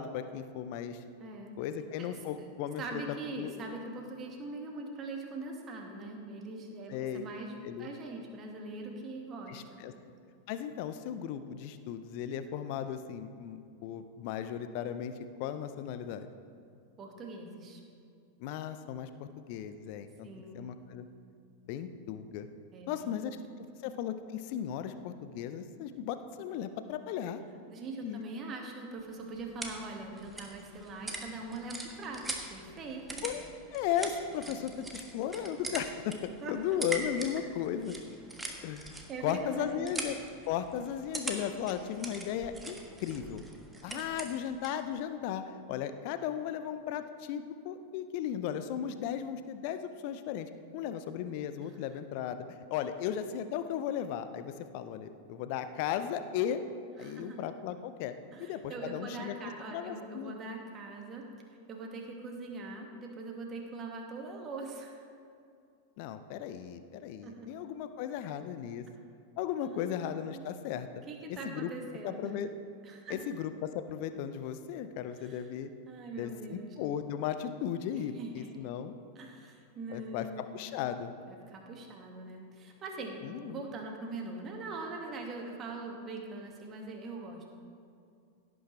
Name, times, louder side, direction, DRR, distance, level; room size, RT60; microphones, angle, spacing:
voice 1, 0.0-1.0 1.6-3.0 3.3-3.5 6.9-7.3 7.6-7.9 9.5-9.9 10.5-15.1 15.4-16.3 18.4-20.3 20.5-21.1 21.7-22.5 22.9-23.4 23.8-27.4 28.0-28.2 33.2-33.4 33.7-38.0 38.6-40.2 40.5-43.4 43.8-45.4 45.7-56.6 57.0-59.3 59.7-60.3 66.0-68.9 69.4-70.9 71.4-71.7 72.0-72.5 73.1-75.7 76.2-79.0 79.9-81.1 83.2-83.6, left 9 dB, 45° left, 10 dB, 0.6 m, -36 dB
voice 2, 1.2-1.5 2.0-2.1 2.8-9.8 17.0-17.8 20.2-20.7 22.7-23.1 23.6-23.7 27.7-33.3 36.4-36.5 39.1-39.9 43.7-44.0 44.3-44.4 57.0-57.4 58.3-61.2 61.7-65.0 67.2-67.5 69.6-70.4 71.1-72.3 72.8-73.2 75.1-75.5 75.8-76.8 78.2-78.5 79.2-80.4 81.3-87.5, right 3 dB, 25° right, 1 dB, 1.9 m, -42 dB
sound 1, 29.0-44.8, right 2 dB, 10° right, 1.3 m, -43 dB
17.0 x 8.9 x 3.3 m, 2.4 s
figure-of-eight pair, 90°, 0 cm